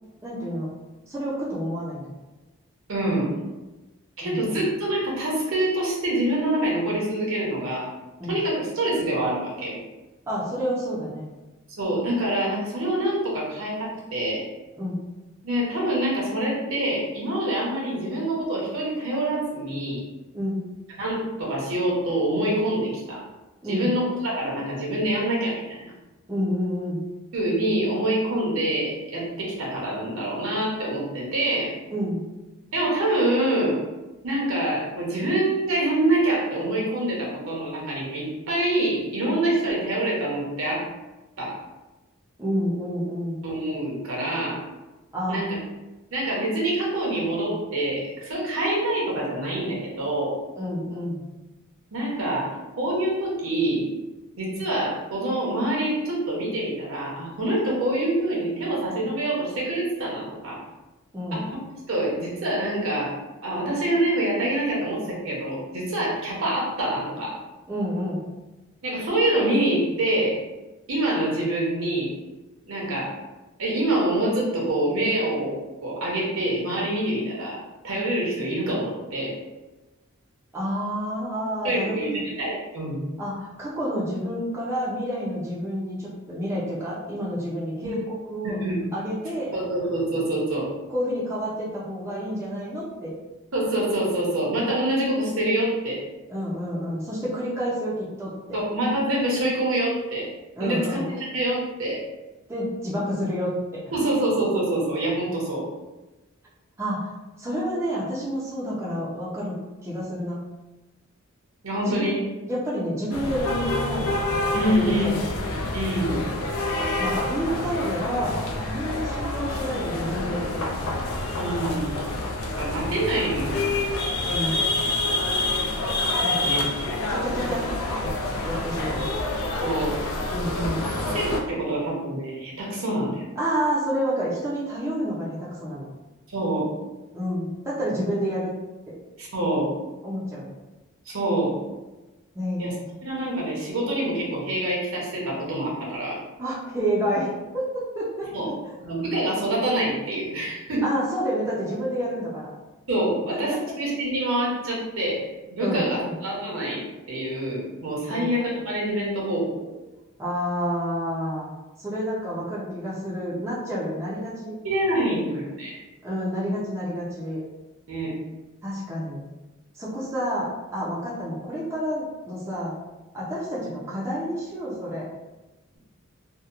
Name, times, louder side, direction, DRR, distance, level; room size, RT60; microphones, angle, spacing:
voice 1, 0.2-0.7 1.1-2.1 4.2-4.6 8.2-8.4 10.3-11.2 14.8-15.0 20.3-20.6 23.6-23.9 26.3-27.0 31.9-32.3 42.4-43.4 45.1-45.4 50.6-51.2 61.1-61.4 67.7-68.2 80.5-82.2 83.2-88.6 88.9-89.5 90.9-93.1 96.3-98.6 100.6-101.1 102.5-103.8 106.8-107.1 107.4-109.6 109.8-110.4 111.9-112.2 112.5-114.1 114.6-115.7 117.0-118.4 118.7-121.0 124.3-124.7 126.2-126.6 127.1-127.7 128.0-128.2 128.4-129.1 130.3-130.8 133.4-135.9 137.1-138.5 138.9-139.0 140.0-140.5 142.4-142.6 146.4-148.3 150.8-152.5 155.6-156.1 158.1-158.3 160.2-161.5 161.8-164.5 166.0-167.4 168.6-169.2 169.7-172.7 173.1-175.1, equal, 15° right, -7 dB, 0.4 m, -29 dB
voice 2, 2.9-3.3 4.2-7.9 8.3-9.8 11.8-14.5 15.4-20.0 21.0-23.2 23.6-25.9 27.3-31.8 32.7-33.8 34.2-40.9 41.4-41.6 43.4-44.6 45.3-45.6 46.1-50.4 51.9-53.9 54.4-60.6 61.3-61.6 61.9-63.1 63.4-67.4 68.8-70.4 70.9-72.1 72.7-73.2 73.6-79.4 81.6-83.0 87.8-87.9 88.4-88.8 89.5-90.7 93.5-96.0 98.5-100.3 100.6-102.0 103.9-105.7 111.6-112.2 114.5-115.1 115.7-116.2 121.4-122.0 122.4-123.6 126.4-126.6 129.5-130.0 130.5-133.2 136.3-136.7 139.2-139.7 141.1-141.6 142.6-142.7 143.0-146.2 148.3-148.5 148.8-150.9 152.9-155.2 155.5-159.6 164.6-165.8 167.9-168.1, right 1 dB, 70° right, -3 dB, 0.8 m, -26 dB
sound 1, 113.1-131.4, left 2 dB, 75° left, 0.4 m, -27 dB
2.7 x 2.1 x 2.4 m, 1.1 s
head